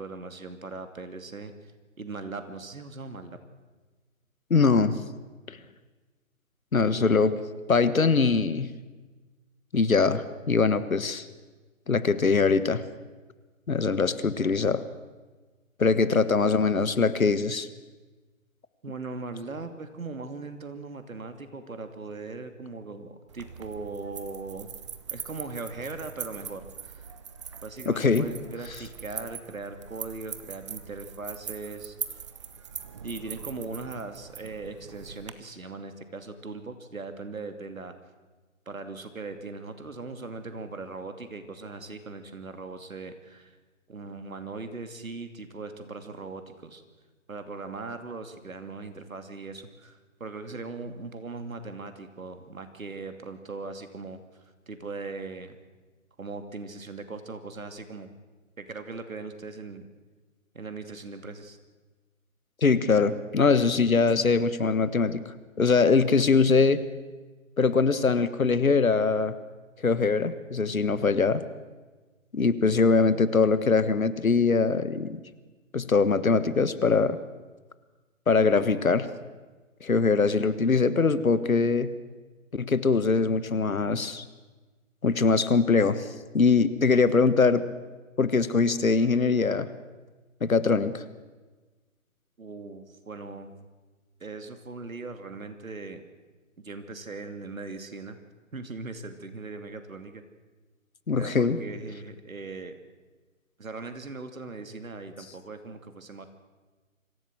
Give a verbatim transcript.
programación para P L C y MATLAB. No sé si has usado MATLAB. No. No, solo Python y, y ya. Y bueno, pues la que te dije ahorita. Esas son las que he utilizado. ¿Pero de qué trata más o menos la que dices? Bueno, MATLAB es como más un entorno matemático para poder como, como tipo... Es como GeoGebra, pero mejor. Básicamente okay. Puedes graficar, crear códigos, crear interfaces. Y tienes como unas eh, extensiones que se llaman en este caso Toolbox. Ya depende de, de la... para el uso que le tienes. Nosotros usamos usualmente como para robótica y cosas así, conexión de robots eh, humanoides, sí, tipo de estos brazos robóticos. Para programarlos y crear nuevas interfaces y eso. Pero creo que sería un, un poco más matemático, más que de pronto así como tipo de como optimización de costos o cosas así como que creo que es lo que ven ustedes en, en la administración de empresas. Sí, claro. No, eso sí ya se ve mucho más matemático. O sea, el que sí usé, pero cuando estaba en el colegio era GeoGebra, ese sí no fallaba. Y pues sí, obviamente todo lo que era geometría y pues todo matemáticas para, para graficar. GeoGebra sí lo utilicé, pero supongo que el que tú uses es mucho más, mucho más complejo. Y te quería preguntar, ¿por qué escogiste ingeniería mecatrónica? Uf, bueno, eso fue un lío. Realmente yo empecé en, en medicina y me senté en ingeniería mecatrónica. Ok. Porque, eh, o sea, realmente sí me gusta la medicina y tampoco es como que fuese mal.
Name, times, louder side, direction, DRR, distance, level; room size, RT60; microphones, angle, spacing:
voice 1, 0.0-1.7 2.0-3.4 16.1-16.2 18.8-24.7 25.1-27.1 27.6-32.2 33.0-38.0 38.7-43.6 43.9-46.8 47.3-54.2 54.7-55.6 56.2-58.1 58.6-59.9 60.5-61.6 92.4-93.6 94.2-96.0 96.6-98.2 98.5-100.2 101.2-102.7 103.6-106.3, right 3 dB, 80° right, 8 dB, 2.7 m, -39 dB
voice 2, 4.5-5.0 5.5-5.6 6.7-7.4 7.7-8.7 9.7-11.2 11.9-12.8 13.7-14.8 15.8-17.7 27.8-28.3 62.6-65.2 65.6-66.8 67.6-69.4 69.8-71.4 72.3-75.2 75.7-77.2 78.3-79.1 79.8-81.9 82.5-84.2 85.0-86.1 86.3-87.6 88.2-89.7 90.4-91.0 101.1-101.6, left 4 dB, 85° left, 14 dB, 1.5 m, -22 dB
sound 1, 23.3-35.3, right 7 dB, 20° right, 0.8 m, -41 dB
25.0 x 16.0 x 7.6 m, 1.3 s
figure-of-eight pair, 150°, 40 cm